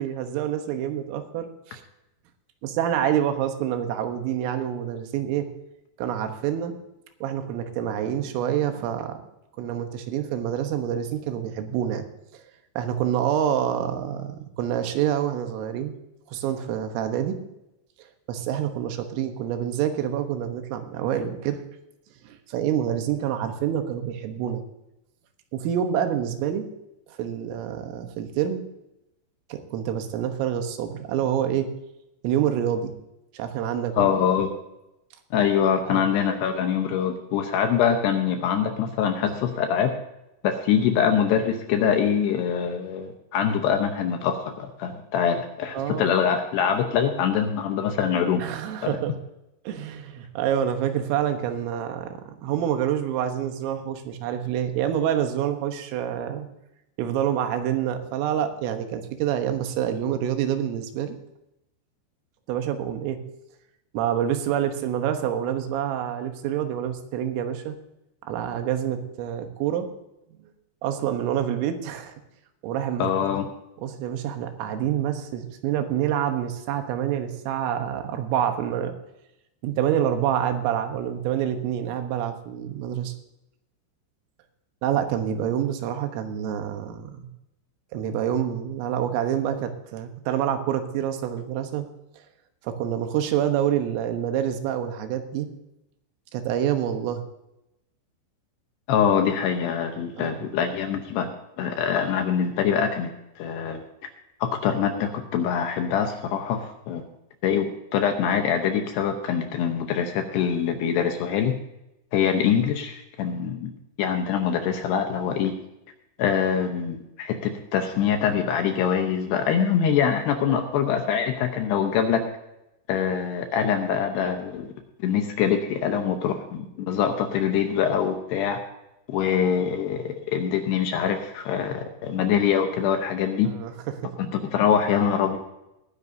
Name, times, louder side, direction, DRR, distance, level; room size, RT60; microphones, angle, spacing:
voice 1, 0.0-1.8 2.6-5.5 6.0-6.8 7.2-9.2 9.6-12.1 12.3-12.4 12.8-16.0 16.3-17.4 18.3-21.6 22.3-24.6 25.5-26.7 27.1-28.6 29.5-31.7 32.2-33.0 33.3-34.1 35.9-36.1 45.7-46.1 48.4-49.1 49.7-56.5 57.0-61.2 62.5-63.3 63.9-67.8 68.3-69.9 70.8-72.1 72.6-73.1 73.8-79.0 79.6-83.2 84.8-87.3 87.9-91.9 92.6-95.5 96.3-97.2 100.2-100.5 120.5-120.6 133.5-134.2, right 10 dB, 85° right, 7 dB, 3.8 m, -27 dB
voice 2, 34.0-34.5 35.3-40.0 40.4-48.4 48.8-48.9 73.0-73.5 98.9-101.3 101.6-103.1 103.4-103.8 104.4-107.0 107.4-111.5 112.1-113.7 114.0-115.6 116.2-122.2 122.9-124.7 125.0-128.6 129.1-133.6 134.2-135.4, left 8 dB, 75° left, 5 dB, 2.7 m, -24 dB
20.5 x 10.0 x 2.7 m, 0.88 s
omnidirectional pair, 5.7 m